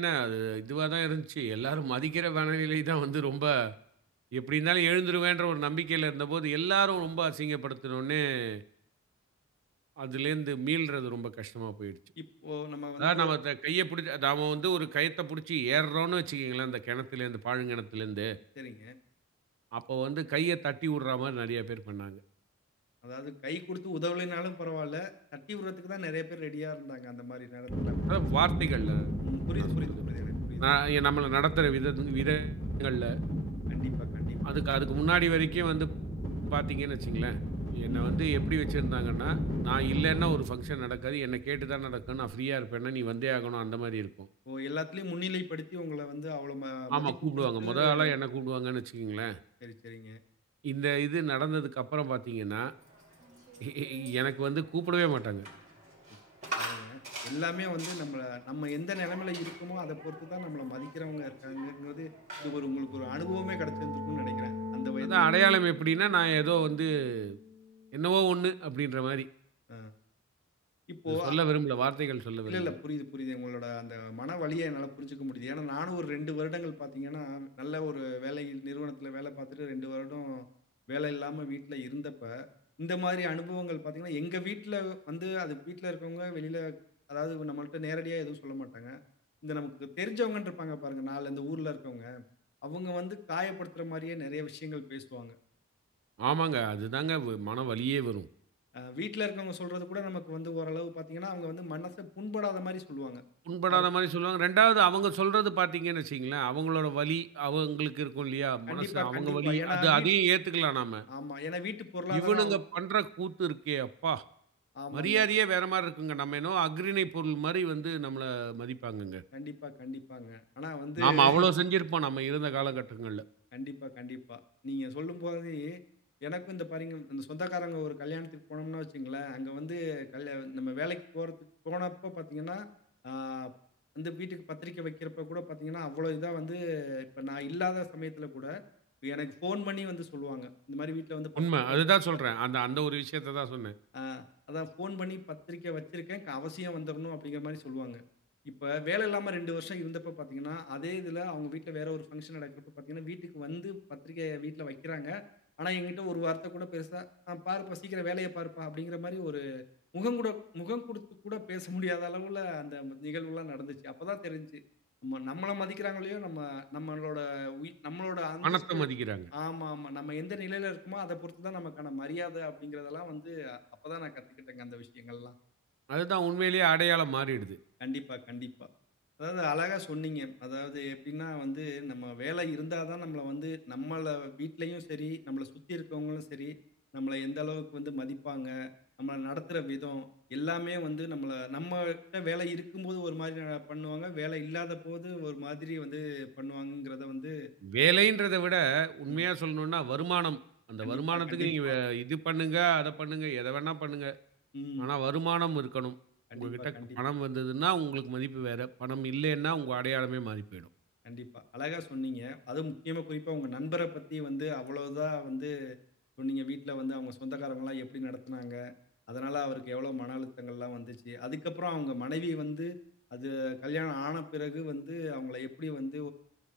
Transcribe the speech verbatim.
என்ன அது இதுவா தான் இருந்துச்சு. எல்லாரும் மதிக்கிற மனநிலை தான் வந்து ரொம்ப எப்படி இருந்தாலும் எழுந்துருவேன்ற ஒரு நம்பிக்கையில இருந்தபோது, எல்லாரும் ரொம்ப அசிங்கப்படுத்தினோனே, அதுலேருந்து மீள்றது ரொம்ப கஷ்டமா போயிடுச்சு. இப்போ நம்ம அதான் வந்து நம்ம த கைய பிடிச்சு நாம வந்து ஒரு கயத்த புடிச்சு ஏர்றோம்னு வச்சுக்கங்களேன், அந்த கிணத்துலேருந்து பாழுங்கிணத்துலேருந்து. சரிங்க. அப்போ வந்து கைய தட்டி விடுற மாரி நெறைய பேர் பண்ணாங்க. அதாவது கை குடுத்து உதவலைனாலும் பரவால்ல, தட்டி விடுறதுக்கு தான் நெறைய பேர் ரெடியா இருந்தாங்க. அந்த மாரி நேரத்துல. அதான் வார்த்தைகள்ல ம். புரியுது, நான் புரியுது, சொல்றது. புரியுது. எனக்கு புரியுது. நான் எ நம்மள நடத்துற வித விதங்கள்ல. கண்டிப்பா, கண்டிப்பா. அதுக்கு அதுக்கு முன்னாடி வரைக்கும் வந்து பார்த்தீங்கன்னு வச்சுங்களேன், என்ன வந்து எப்படி வச்சிருந்தாங்கன்னா, நான் இல்லன்னா ஒரு ஃபங்ஷன் நடக்காது. என்ன கேட்டு தான் நடக்கும். நான் ஃப்ரீயா இருப்பேன்னா, நீ வந்தே ஆகணும் அந்த மாரி இருக்கும். ஓ! எல்லாத்துலயும் முன்னிலைப்படுத்தி உங்கள வந்து அவ்வளோ ம ஆமா மதிப்பு கூப்பிடுவாங்க. குடுத்து மொத ஆளா என்ன கூப்பிடுவாங்கன்னு வச்சுக்கங்களேன். சரி, சரிங்க. இந்த இது நடந்ததுக்கு அப்புறம் பார்த்தீங்கன்னா, எ எ எனக்கு வந்து கூப்பிடவே மாட்டாங்க. பாருங்க. எல்லாமே வந்து நம்மள நம்ம எந்த நெலைமையில இருக்கோமோ, அத பொறுத்து தான் நம்மள மதிக்கிறவங்க இருக்காங்கங்கிறது, இது ஒரு உங்களுக்கு ஒரு அனுபவமே கிடைச்சிருந்திருக்கும்னு நெனைக்கிறேன். அந்த அதான் வயதில. அடையாளம் எப்படின்னா, நான் ஏதோ வந்து என்னவோ ஒண்ணு அப்படின்ற மாரி. ஆ. இப்போ அது சொல்ல விரும்பல. வார்த்தைகள் சொல்ல இல்ல, இல்ல. விரும்பல. புரியுது, புரியுது. உங்களோட அந்த மன வலிய என்னால புரிஞ்சுக்க முடியுது. ஏன்னா, நானும் ஒரு ரெண்டு வருடங்கள் பார்த்தீங்கன்னா, நல்ல ஒரு வேலை நிறுவனத்தில வேலை பார்த்துட்டு ரெண்டு வருடம் வேலை இல்லாம வீட்ல இருந்தப்ப, இந்த மாரி அனுபவங்கள் பார்த்தீங்கன்னா, எங்க வீட்ல வந்து அது வீட்ல இருக்கவங்க வெளியில அதாவது நம்மள்ட்ட நேரடியா எதுவும் சொல்ல மாட்டாங்க. இந்த நமக்கு தெரிஞ்சவங்கன்னு இருப்பாங்க பாருங்க, நாலு இந்த ஊர்ல இருக்கவங்க. அவங்க வந்து காயப்படுத்துற மாரியே நெறைய விஷயங்கள் பேசுவாங்க. ஆமாங்க. அதுதாங்க வ மன வலியே வரும். அ வீட்ல இருக்கவங்க சொல்றது கூட நமக்கு வந்து ஓரளவு பார்த்தீங்கன்னா, அவங்க வந்து மனச புண்படாத மாரி சொல்லுவாங்க. புண்படாத அது மாரி சொல்லுவாங்க. ரெண்டாவது அவங்க சொல்றது பார்த்தீங்கன்னு வச்சுக்கங்களேன், அவங்களோட வலி அவங்களுக்கு இருக்கும் இல்லையா? மனசு கண்டிப்பா, அவங்க கண்டிப்பா. வலி ஏன்னா அது வீட் அதையும் ஏத்துக்கலாம் நாம. ஆமா. ஏன்னா வீட்டு பொருளாதாரம் இவனுங்க பண்ற கூத்து இருக்கே அப்பா! ஆமாங்க. மரியாதையே வேற மாரி இருக்குங்க. நம்ம என்னவோ அஃறிணை பொருள் மாரி வந்து நம்மள மதிப்பாங்கங்க. கண்டிப்பா, கண்டிப்பாங்க. ஆனா வந்து நாம அவ்வளோ செஞ்சிருப்போம் நம்ம இருந்த காலகட்டங்கள்ல. கண்டிப்பா, கண்டிப்பா. நீங்க சொல்லும்போது எனக்கும் இந்த பாருங்க, இந்த சொந்தக்காரங்க ஒரு கல்யாணத்துக்கு போனோம்னா வச்சுக்கங்களேன், அங்க வந்து கல்யா நம்ம வேலைக்கு போறதுக்கு போனப்ப பார்த்தீங்கன்னா, ஆ வந்து வீட்டுக்கு பத்திரிக்கை வைக்கிறப்ப கூட பார்த்தீங்கன்னா, அவ்வளோ இதா வந்து இப்ப நான் இல்லாத சமயத்தில கூட எனக்கு ஃபோன் பண்ணி வந்து சொல்லுவாங்க. இந்த மாரி வீட்ல வந்து உண்ம. பத்திரிக்கை அதுதான் வச்சிருக்கேன். சொல்றேன். அந்த அந்த ஒரு விஷயத்த தான் சொன்னேன். ஆ அதான் ஃபோன் பண்ணி பத்திரிக்கை வச்சிருக்கேன். அவசியம் வந்துரணும் அப்படிங்கிற மாரி சொல்லுவாங்க. இப்ப வேலை இல்லாம ரெண்டு வருஷம் இருந்தப்ப பார்த்தீங்கன்னா, அதே இதுல அவங்க வீட்ல வேற ஒரு ஃபங்ஷன் நடக்கிறப்ப பார்த்தீங்கன்னா, வீட்டுக்கு வந்து பத்திரிக்கைய வீட்ல வைக்கிறாங்க. ஆனா என்கிட்ட ஒரு வார்த்தை கூட பெருசா, "ஆ பாருப்பா சீக்கிரம் வேலைய பாருப்பா" அப்படிங்கிற மாரி ஒரு முகம் கூட முகம் குடுத்து கூட பேச முடியாத அளவுல அந்த நிகழ்வுலாம் நடந்துச்சு. அப்பதான் தெரிஞ்சுச்சு. நம்ம நம்மள மதிக்கிறாங்களோ இல்லையோ, நம்ம நம்மளோட உய் நம்மளோட பணத்த அந்தஸ்து மதிக்கிறாங்க. ஆமா, ஆமா. நம்ம எந்த நிலையில இருக்கோமோ, அத பொறுத்து தான் நமக்கான மரியாதை அப்படிங்கிறதெல்லாம் வந்து அப்பதான் நான் கத்துக்கிட்டேங்க அந்த விஷயங்கள்லாம். அதுதான் உண்மையிலேயே அடையாளம் மாறிடுது. கண்டிப்பா, கண்டிப்பா. அதாவது அழகா சொன்னீங்க. அதாவது எப்படின்னா வந்து, நம்ம வேலை இருந்தா தான் நம்மள வந்து நம்மள வீட்லயும் சரி, நம்மள சுத்தி இருக்கவங்களும் சரி, நம்மள எந்த அளவுக்கு வந்து மதிப்பாங்க, நம்மள நடத்துற விதம், எல்லாமே வந்து நம்மள நம்மகிட்ட வேலை இருக்கும்போது ஒரு மாதிரி ந பண்ணுவாங்க. வேலை இல்லாதபோது ஒரு மாதிரி வந்து பண்ணுவாங்கங்கிறத வந்து வேலைன்றத விட ம். உண்மையா சொல்லணும்னா வருமானம். அந்த கண்டிப்பா, வருமானத்துக்கு நீங்க கண்டிப்பா. வே இது பண்ணுங்க, அத பண்ணுங்க, எத வேணா பண்ணுங்க. ம். ஆனா வருமானம் இருக்கணும். கண்டிப்பா, உங்ககிட்ட கண்டிப்பா. பணம் வந்ததுன்னா உங்களுக்கு மதிப்பு வேற. பணம் இல்லைன்னா உங்க அடையாளமே மாறி போயிடும். கண்டிப்பா. அழகா சொன்னீங்க. அதுவும் முக்கியமா குறிப்பா உங்க நண்பர பத்தி வந்து அவ்வளோதா வந்து சொன்னீங்க. வீட்ல வந்து அவங்க சொந்தக்காரங்கலாம் எப்படி நடத்துனாங்க? அதனால அவருக்கு எவ்வளோ மன அழுத்தங்கள்லாம் வந்துச்சு. அதுக்கப்புறம் அவங்க மனைவி வந்து அது கல்யாணம் ஆன பிறகு வந்து அவங்கள எப்படி வந்து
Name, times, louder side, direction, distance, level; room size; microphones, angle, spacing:
voice 1, 0.0-3.7 4.3-8.6 10.0-12.0 13.0-18.4 19.7-22.2 28.1-29.1 29.5-29.7 30.6-33.2 34.4-35.9 36.4-37.4 37.7-44.3 46.9-49.4 50.6-52.7 53.6-55.5 65.0-67.4 67.9-69.3 71.1-72.7 96.2-98.3 103.5-111.1 112.1-114.2 114.9-119.2 121.0-123.2 141.4-143.7 168.4-169.3 175.9-177.6 197.6-200.4 200.7-204.2 204.8-205.9 206.3-210.7, right 8 dB, 70° right, 0.3 m, -30 dB
voice 2, 12.2-13.3 18.6-19.0 23.0-28.1 29.2-30.7 33.7-34.4 37.9-38.1 44.5-48.2 49.6-50.2 56.6-62.1 62.4-65.3 69.7-69.9 70.9-71.4 72.5-80.5 80.9-82.5 82.8-86.7 87.1-89.0 89.4-92.2 92.6-95.4 98.7-103.2 103.7-103.8 108.7-110.1 111.1-112.6 114.7-115.2 119.3-121.5 123.5-125.8 126.2-131.3 131.6-132.7 133.0-133.5 134.0-138.6 139.0-141.8 143.9-148.0 148.4-152.5 152.9-155.2 155.6-159.6 159.9-164.6 165.0-168.9 169.3-175.3 177.8-178.7 179.2-186.6 186.9-188.7 189.0-197.5 199.1-199.3 200.8-201.8 204.5-204.9 206.3-207.0 211.0-215.8 216.2-218.7 219.1-222.8 223.1-226.1, left 3 dB, 55° left, 0.5 m, -37 dB
sound 1, 27.7-42.2, equal, 20° left, 2.6 m, -33 dB
sound 2, 52.6-63.5, right 1 dB, 35° right, 1.9 m, -45 dB
sound 3, 62.6-68.1, left 3 dB, 20° right, 0.9 m, -40 dB
12.5 x 6.7 x 3.4 m
head